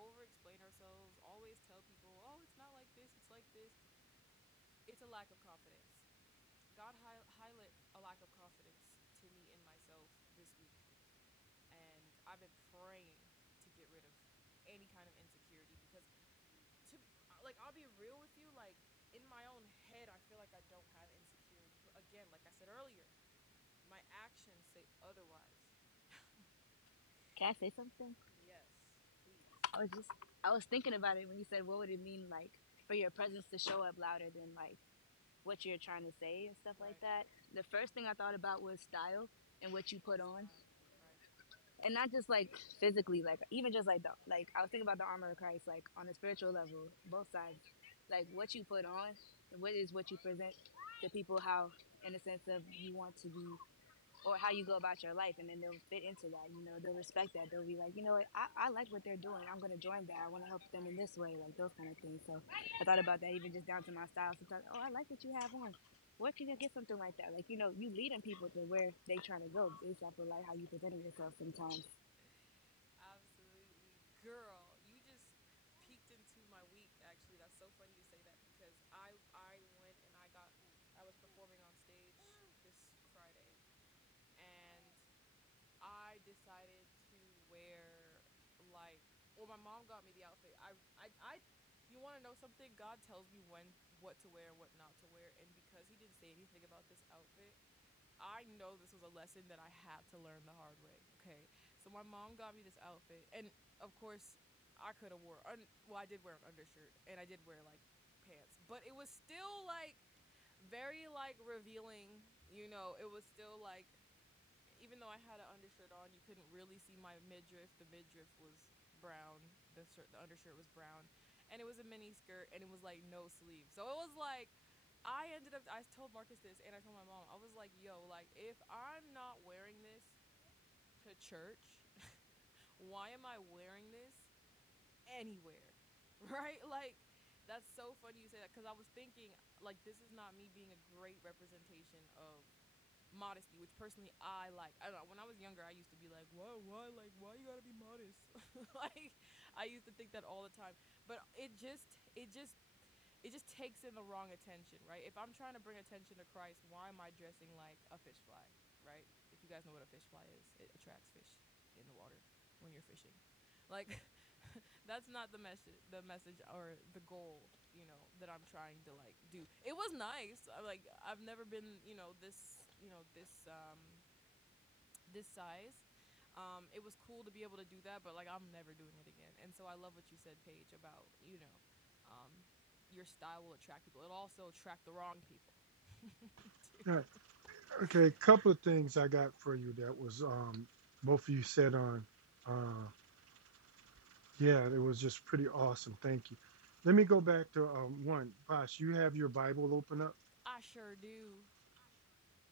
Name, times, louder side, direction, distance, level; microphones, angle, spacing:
voice 1, 0.0-3.7 4.9-5.8 6.8-8.7 9.2-10.1 10.4-10.7 11.7-13.2 13.8-14.1 14.7-15.7 15.9-16.0 16.9-17.0 17.3-18.7 19.1-21.2 21.5-21.7 21.9-23.1 23.9-25.4 26.1-26.3 28.3-28.6 29.3-29.4 36.8-37.0 40.4-40.6 41.0-41.2 48.3-48.4 60.7-60.9 69.6-69.7 70.3-70.5 72.2-72.4 73.0-75.2 75.8-80.5 81.0-82.5 83.1-83.5 84.4-84.9 85.8-86.8 87.1-88.2 88.6-89.0 89.4-91.4 91.9-96.8 97.1-97.5 98.2-103.5 103.8-104.2 104.8-107.8 108.2-109.9 110.3-113.8 114.8-118.6 118.9-124.5 125.0-130.0 131.0-132.2 132.6-134.1 135.1-135.7 136.2-136.9 137.5-142.4 143.1-152.5 153.0-158.5 158.8-159.0 159.4-161.4 161.7-162.2 162.6-163.1 163.5-172.4 172.8-174.0 175.1-175.7 176.0-181.6 182.0-182.5 182.9-185.4 185.9-186.9 187.8-188.2 200.4-201.5, equal, ahead, 3.7 m, -58 dB
voice 2, 27.4-28.1 29.6-30.1 30.4-32.5 32.9-34.8 35.5-39.3 39.6-40.6 41.8-65.8 66.2-71.9, left 4 dB, 85° left, 1.6 m, -42 dB
voice 3, 187.7-190.7 191.0-192.0 192.5-192.9 194.4-196.2 196.8-200.1, right 5 dB, 80° right, 0.7 m, -33 dB
head